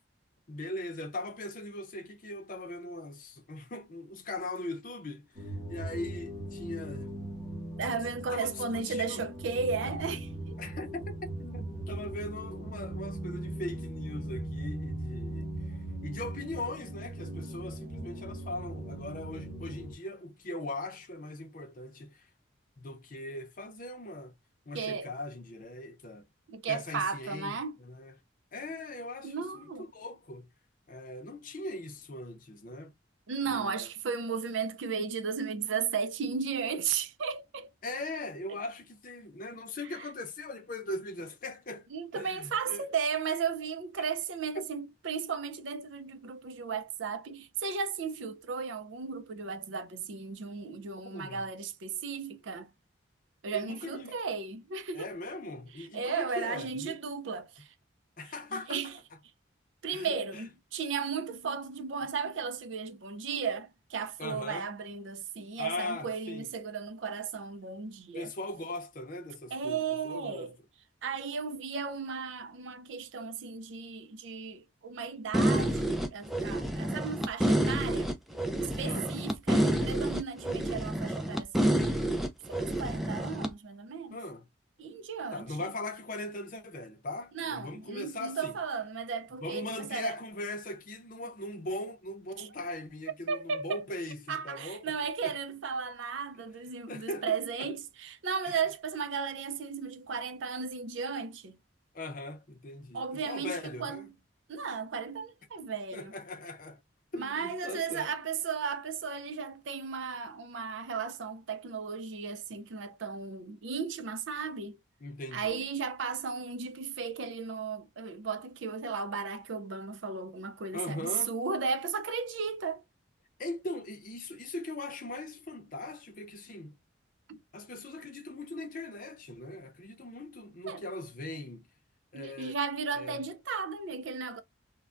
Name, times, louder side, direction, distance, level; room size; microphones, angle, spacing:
voice 1, 0.5-7.3 8.3-9.3 10.6-15.5 16.0-22.3 22.8-24.3 24.7-26.3 26.7-28.1 28.5-30.5 30.9-32.9 33.5-33.9 37.8-42.8 44.6-44.7 51.0-51.5 53.5-54.2 54.9-57.0 58.2-58.9 59.9-60.5 64.2-64.7 65.6-66.5 68.1-70.5 78.8-79.1 84.1-84.4 85.3-88.5 89.4-95.4 96.3-96.5 96.9-97.7 98.5-98.6 101.9-104.1 105.9-106.8 107.1-108.1 115.0-115.6 120.7-121.3 123.4-126.8 127.5-131.7 132.1-132.5 133.0-133.2, left 2 dB, 45° left, 0.7 m, -40 dB
sound 1, 5.3-19.9, right 1 dB, 20° right, 1.3 m, -39 dB
voice 2, 7.8-10.6 24.7-25.1 26.5-27.8 29.2-29.8 33.3-37.7 40.0-40.1 41.9-52.7 53.4-55.1 55.8-57.7 58.5-59.0 59.8-68.3 69.5-70.6 71.0-78.1 78.6-81.9 82.5-84.2 84.8-85.7 87.3-90.2 92.4-92.5 93.3-93.8 94.3-101.6 102.9-104.1 104.5-106.1 107.2-114.8 115.3-122.8 127.3-127.4 130.7-130.8 132.1-134.4, right 5 dB, 70° right, 0.4 m, -35 dB
sound 2, 75.3-83.5, right 1 dB, ahead, 0.3 m, -29 dB
3.2 x 2.2 x 2.4 m
head